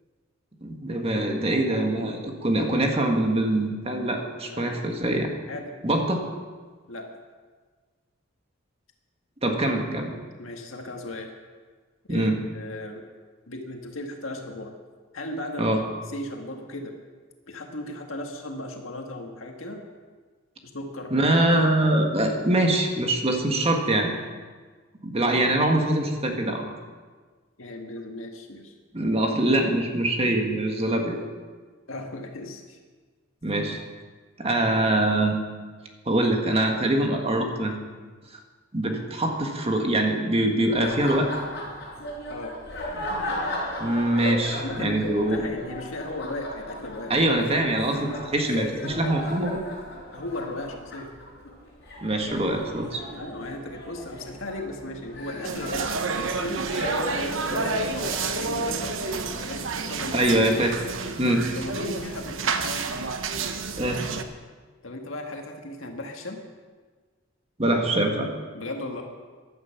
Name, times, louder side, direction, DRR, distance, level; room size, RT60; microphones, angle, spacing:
voice 1, 0.6-5.3 5.8-6.2 9.4-10.1 12.1-12.4 15.6-15.8 21.1-24.1 25.0-26.7 28.9-31.3 33.4-33.8 34.4-35.4 36.1-37.8 38.7-41.3 43.8-45.4 47.1-49.6 52.0-53.0 60.1-60.7 61.2-61.4 63.8-64.1 67.6-68.3, right 1 dB, 30° right, 3 dB, 1.7 m, -23 dB
voice 2, 4.4-5.0 5.5-5.7 6.9-7.1 10.4-11.3 12.1-12.3 12.5-13.0 13.5-14.7 15.1-15.7 16.1-16.9 17.5-19.8 20.6-21.2 27.6-28.8 31.9-32.8 42.3-42.5 44.6-47.1 50.1-51.1 53.2-56.6 57.2-60.3 61.1-62.9 64.8-66.4 68.5-69.1, left 1 dB, 80° left, 2 dB, 1.7 m, -36 dB
Laughter, 40.7-60.6, equal, 55° left, 5.2 m, -36 dB
sound 1, 55.4-64.2, right 4 dB, 70° right, 1.0 m, -30 dB
15.5 x 11.5 x 5.8 m, 1.5 s
head